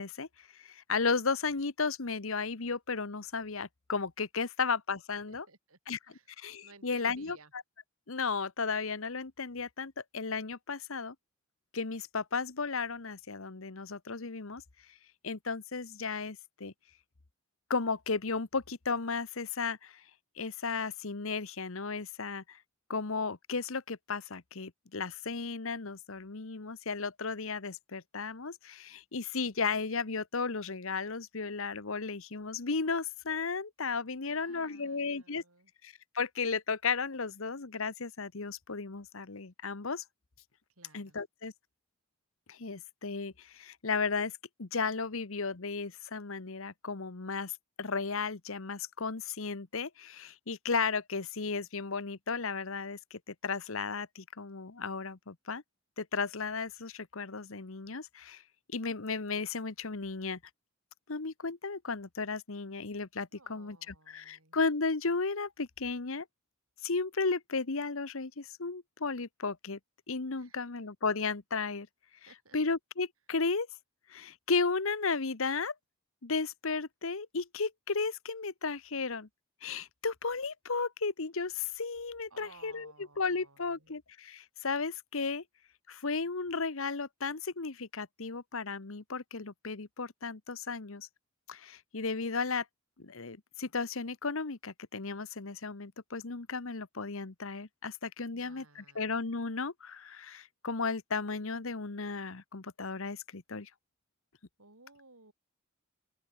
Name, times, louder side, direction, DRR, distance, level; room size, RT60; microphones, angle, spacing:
voice 1, 0.0-5.5 5.9-6.0 6.4-7.6 8.1-11.1 11.7-14.6 15.2-16.7 17.7-20.0 20.4-22.6 22.9-35.4 35.8-40.0 40.9-41.5 42.5-44.3 44.6-47.5 47.8-55.6 56.0-58.4 58.7-60.4 61.1-66.2 66.8-69.8 70.1-71.9 72.2-73.7 74.1-75.7 76.2-79.3 79.6-85.4 85.9-91.1 91.5-92.6 93.0-103.7, left 4 dB, 70° left, 1.1 m, -34 dB
voice 2, 5.3-6.3 6.6-7.5 34.2-35.7 40.8-41.2 63.3-64.6 70.3-70.7 72.3-72.6 82.3-84.0 98.3-99.2 104.6-105.3, right 3 dB, 85° right, 5.6 m, -59 dB
open air
head